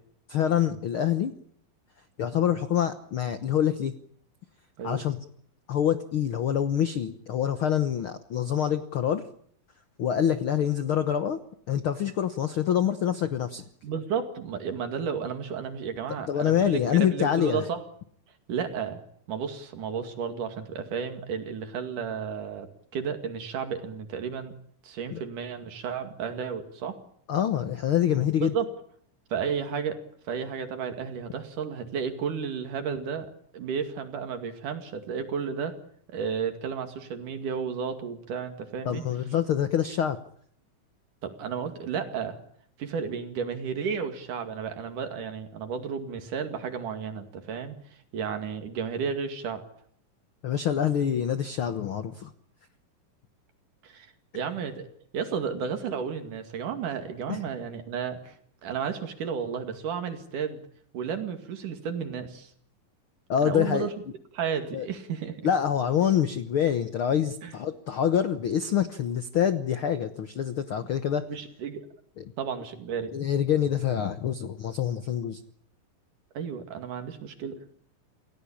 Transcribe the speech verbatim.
فعلا الاهلي يعتبر الحكومه، ما اللي هقول لك ليه، ايوه. علشان هو تقيل. هو لو مشي، هو لو فعلا نظموا عليك قرار وقال لك الاهلي ينزل درجه رابعه، انت مفيش كوره في مصر، انت دمرت نفسك بنفسك. بالظبط، ما ما ده لو انا مش انا مش يا جماعه، طب انا انا مش مالي، انا الكلام اللي هبت بتقوله ده عاليه. صح. لا، ما بص ما بص برضو عشان تبقى فاهم ال- اللي خلى كده ان الشعب، ان تقريبا تسعين في المية من الشعب اهلاوي، صح. اه احنا نادي جماهيري جدا. بالظبط. فأي حاجة فأي حاجة تبع الأهلي هتحصل، هتلاقي كل الهبل ده بيفهم بقى ما بيفهمش، هتلاقي كل ده آه، اتكلم على السوشيال ميديا وزاط وبتاع، انت طب فاهمني. ما بالظبط ده كده الشعب. طب انا ما قلت لا، في فرق بين الجماهيرية والشعب. انا بقى انا بقى يعني انا بضرب مثال بحاجة معينة، انت فاهم. يعني الجماهيرية غير الشعب. يا باشا الاهلي نادي الشعب معروفه. يا عم ده- يا اسطى، ده ده غسل عقول الناس يا جماعه، ما يا جماعه ما يعني انا انا ما عنديش مشكله والله، بس هو عمل استاد ولم فلوس الاستاد من الناس. اه انا ده اول مره حقيقي. اشوف كده في حياتي. لا هو عموما مش اجباري، انت لو عايز تحط حجر باسمك في الاستاد دي حاجه انت مش لازم تدفع وكده كده. مش إج- طبعا مش اجباري. الهرجاني دافع جزء، معظمهم دافعين جزء. ايوه، انا ما عنديش مشكله.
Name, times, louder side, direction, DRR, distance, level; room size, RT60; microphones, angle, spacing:
voice 1, 0.3-1.3 2.2-3.9 4.8-5.2 5.7-9.2 10.0-11.4 11.7-13.6 16.3-17.6 25.1-25.2 27.3-28.5 38.8-40.2 50.4-52.3 57.3-57.4 63.3-63.9 64.7-64.9 65.4-71.3 72.2-72.3 73.1-75.4, left 9 dB, 65° left, 10 dB, 1.3 m, -26 dB
voice 2, 13.8-17.8 18.5-19.0 19.3-24.5 24.8-27.0 28.4-28.7 29.3-30.0 30.3-33.3 33.5-35.7 36.1-39.0 41.2-42.4 42.8-47.8 48.1-49.6 53.8-54.1 54.3-54.9 55.1-58.4 58.6-60.6 60.9-62.5 63.4-63.9 64.3-65.5 67.4-67.5 71.3-71.9 72.4-73.2 76.4-77.6, right 6 dB, 65° right, 7 dB, 3.8 m, -32 dB
28.5 x 17.0 x 8.7 m, 0.66 s
omnidirectional pair, 4.0 m